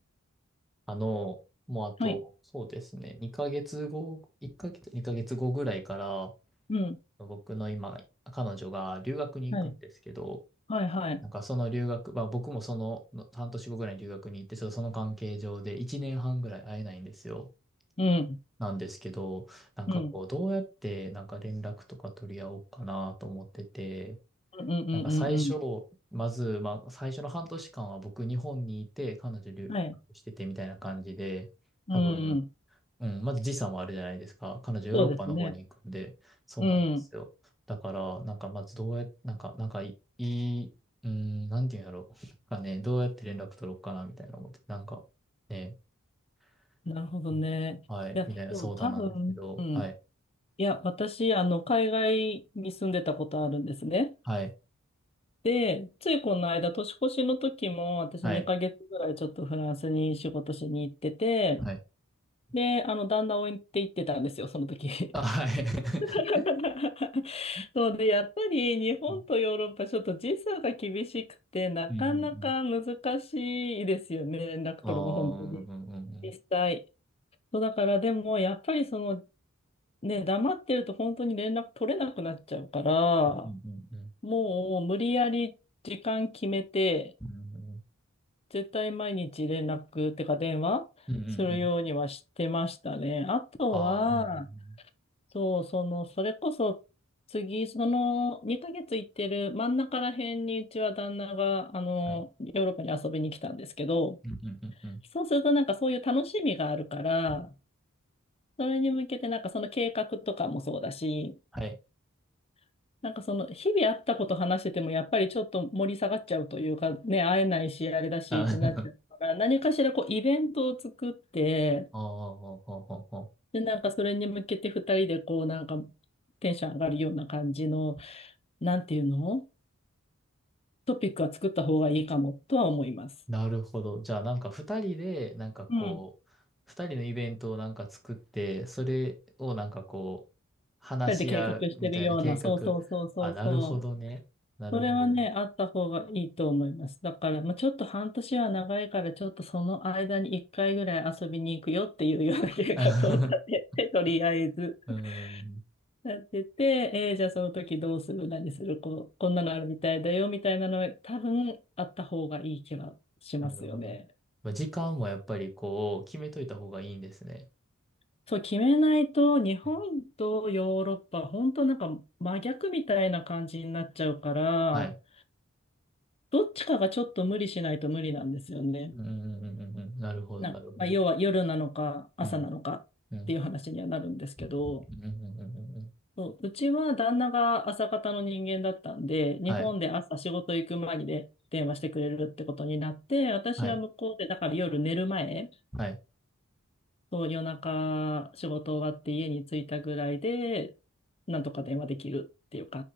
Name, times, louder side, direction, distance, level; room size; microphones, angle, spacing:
voice 1, 0.9-1.4 1.7-6.3 7.2-9.7 10.1-10.4 11.3-17.5 18.6-21.7 22.0-24.2 24.9-25.8 26.1-29.7 30.4-31.5 31.9-32.4 33.0-36.8 37.1-37.2 37.7-39.9 40.2-40.7 41.0-45.0 45.5-45.7 47.9-49.1 49.4-49.9 54.3-54.5 58.2-58.4 61.6-61.8 65.1-66.4 67.6-67.7 69.1-69.2 71.9-72.5 74.8-76.3 83.4-84.1 87.3-87.8 91.1-91.7 93.7-94.3 102.1-102.2 104.2-105.0 111.5-111.7 118.3-118.9 121.9-123.3 133.3-136.1 136.8-139.1 139.4-140.2 140.8-142.7 143.2-144.2 144.6-145.1 152.8-153.3 154.9-155.6 163.4-164.0 164.4-167.4 174.7-174.9 178.9-180.9 182.2-182.4 183.1-183.3 184.9-185.9 189.5-189.7 193.6-193.8 195.7-196.0, right 1 dB, ahead, 1.3 m, -35 dB
voice 2, 10.7-11.2 18.0-18.4 19.9-20.1 24.5-25.5 29.7-30.0 31.9-32.5 34.9-35.5 36.6-37.0 46.9-47.8 48.1-49.9 50.6-54.1 55.4-61.6 62.5-65.1 66.1-71.3 71.5-75.6 76.2-76.8 77.5-79.2 80.0-83.5 84.2-85.5 85.8-87.1 88.5-90.9 91.4-94.5 95.3-96.8 97.3-104.2 105.1-107.5 108.6-111.4 113.0-118.8 119.2-121.9 123.5-125.9 126.4-128.3 128.6-129.4 130.9-133.1 135.7-136.0 141.1-143.8 144.7-154.7 155.0-155.4 156.0-162.9 163.2-164.0 168.3-174.9 176.3-178.9 180.4-182.8 183.3-184.8 186.2-191.3 191.5-195.5 197.1-200.7 201.3-202.8, left 2 dB, 30° left, 0.7 m, -30 dB
6.3 x 5.6 x 3.1 m
head